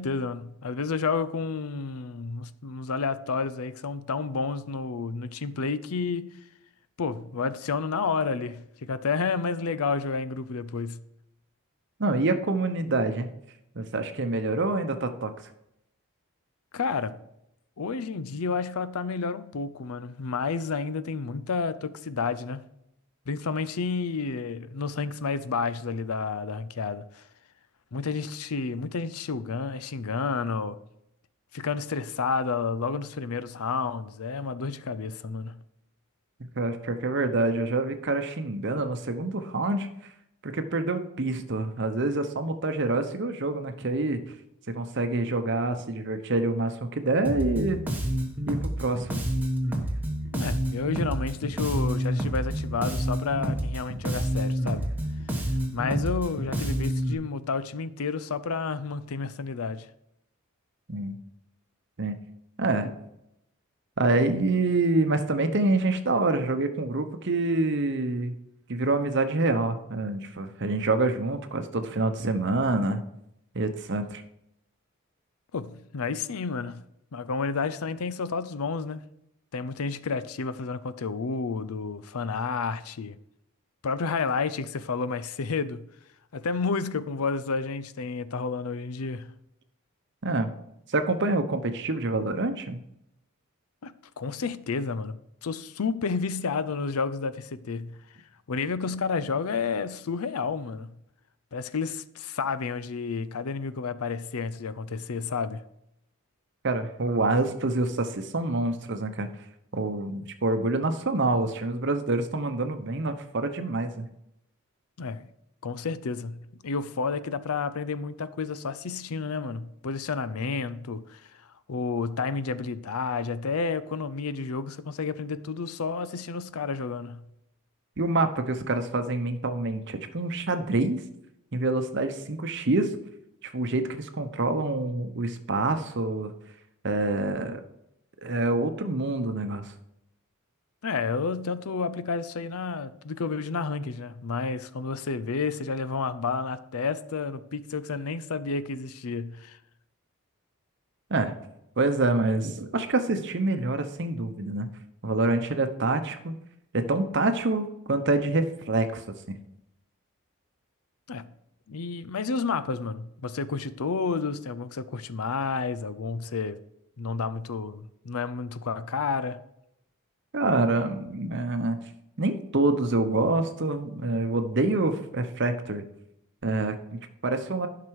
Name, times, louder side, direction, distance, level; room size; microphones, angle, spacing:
voice 1, 0.0-6.3 7.0-11.1 16.7-17.2 17.8-22.7 23.3-27.2 27.9-30.8 31.5-35.6 50.3-54.9 55.7-59.9 75.5-76.8 77.1-79.0 79.5-83.2 83.8-85.9 86.3-89.3 93.8-98.0 98.5-101.0 101.5-105.6 115.0-115.3 115.6-121.2 121.7-127.3 140.8-149.6 161.1-161.3 161.7-166.6 167.0-169.4, left 4 dB, 80° left, 0.6 m, -30 dB
voice 2, 12.0-13.3 13.7-15.3 36.5-39.9 40.4-44.2 44.7-47.8 48.5-49.2 60.9-61.1 62.0-62.2 62.6-62.9 64.0-68.3 68.7-73.0 73.5-74.2 90.2-90.5 90.9-92.8 106.6-109.3 109.7-114.1 128.0-131.0 131.5-133.0 133.4-136.3 136.8-137.6 138.2-139.7 151.1-151.3 151.8-154.7 155.0-156.3 156.7-159.0 159.3-159.4 170.3-171.8 172.2-175.8 176.4-177.7, right 2 dB, 50° right, 0.8 m, -26 dB
Bass guitar, 47.2-57.1, equal, 10° right, 1.2 m, -28 dB
11.0 x 5.9 x 4.7 m
head